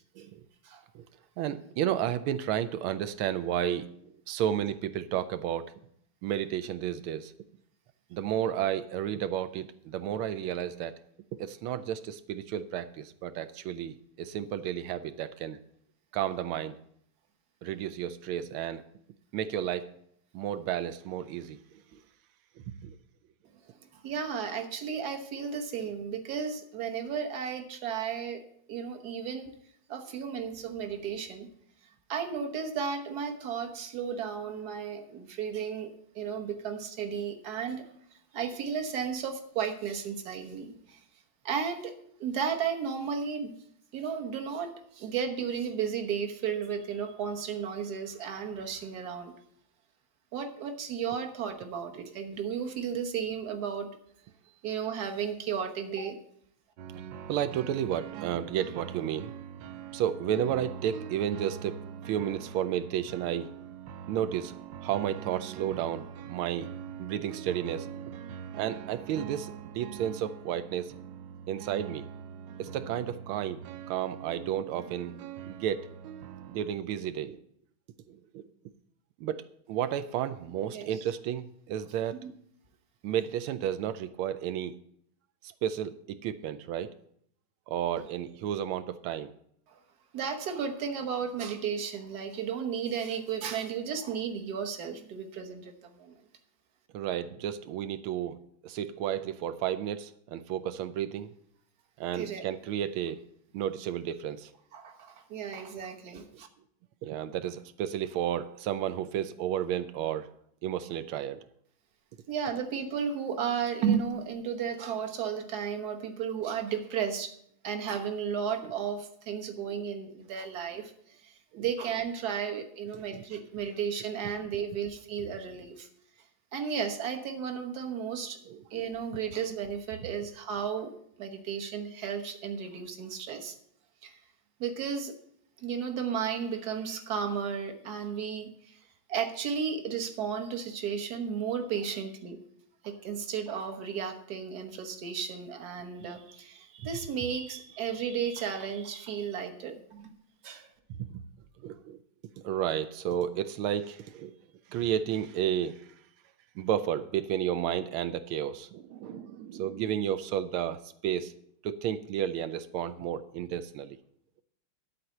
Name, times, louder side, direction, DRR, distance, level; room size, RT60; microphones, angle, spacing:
voice 1, 1.4-3.9 4.3-5.7 6.2-7.3 8.1-11.0 11.4-15.6 16.1-16.8 17.6-18.8 19.3-19.9 20.3-21.6 22.8-22.9 52.0-52.1 57.3-59.3 59.9-61.8 62.1-63.5 64.1-64.5 64.8-66.7 67.0-67.9 68.6-70.9 71.5-72.1 72.6-73.6 73.9-75.2 75.5-75.9 76.5-77.4 78.1-78.4 79.2-82.2 83.0-84.7 85.6-86.9 87.7-89.3 96.9-98.4 98.6-101.3 102.0-103.2 103.5-104.5 107.0-110.3 110.6-111.4 121.5-121.6 128.5-128.6 151.6-152.0 152.4-154.3 154.7-155.8 156.6-160.8 161.0-161.3 161.6-164.0, right 10 dB, 90° right, 12 dB, 1.5 m, -32 dB
voice 2, 23.7-28.4 28.7-29.5 29.9-31.5 32.1-41.0 41.4-41.9 42.2-43.5 43.9-49.3 50.3-53.9 54.6-56.2 80.7-81.0 82.2-82.3 89.7-89.8 90.1-95.7 96.0-96.2 102.1-102.4 104.7-106.5 112.3-117.3 117.6-125.9 126.5-128.4 128.7-133.5 134.0-134.2 134.6-135.1 135.6-138.8 139.1-142.4 142.8-150.1 150.4-150.7, right 7 dB, 55° right, 4 dB, 1.5 m, -34 dB
sound 1, 56.8-76.7, right 9 dB, 75° right, 1.3 m, -43 dB
12.5 x 4.2 x 7.7 m, 0.69 s
omnidirectional pair, 2.3 m